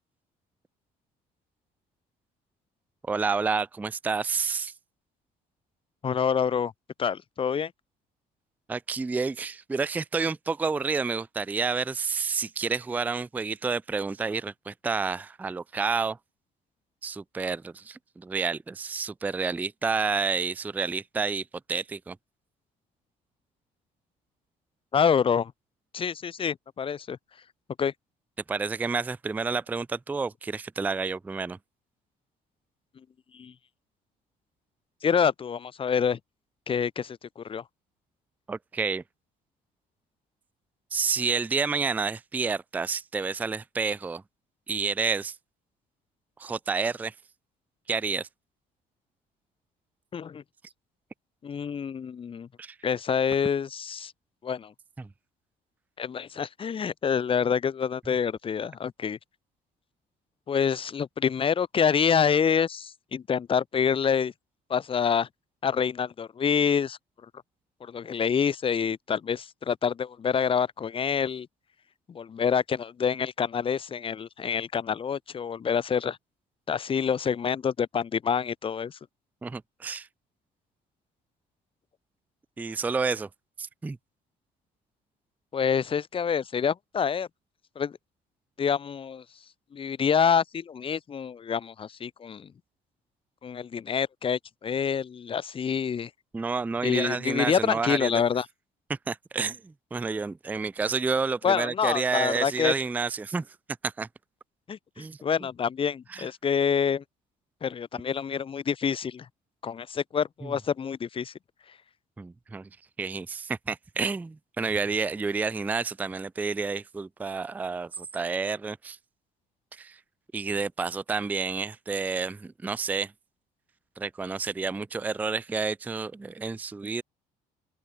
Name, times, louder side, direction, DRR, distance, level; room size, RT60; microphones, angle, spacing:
voice 1, 3.1-4.7 8.7-16.2 17.0-22.2 28.5-31.6 38.5-39.0 40.9-44.2 44.7-45.4 46.4-47.1 47.9-48.3 52.6-52.8 55.0-55.1 79.4-80.1 82.6-83.3 83.6-84.0 96.3-98.1 98.9-103.5 103.8-104.1 105.0-105.2 106.1-106.3 110.4-110.5 112.2-112.7 113.0-119.0 119.7-120.0 120.3-123.1 124.0-127.0, right 4 dB, 10° right, 0.3 m, -29 dB
voice 2, 6.0-6.7 7.0-7.7 24.9-25.5 25.9-27.2 27.8-27.9 33.3-33.5 35.0-36.2 36.7-37.6 50.1-50.4 51.4-52.5 52.8-54.1 54.4-54.7 56.0-59.2 60.5-64.3 64.7-65.3 65.6-67.0 67.8-71.5 72.1-76.2 76.7-79.0 85.5-87.3 87.8-87.9 88.6-89.2 89.7-92.5 93.4-96.1 96.8-98.4 101.4-102.7 104.7-107.0 107.6-109.3 109.6-111.3, left 7 dB, 30° left, 0.8 m, -27 dB
open air
cardioid pair, 110°, 17 cm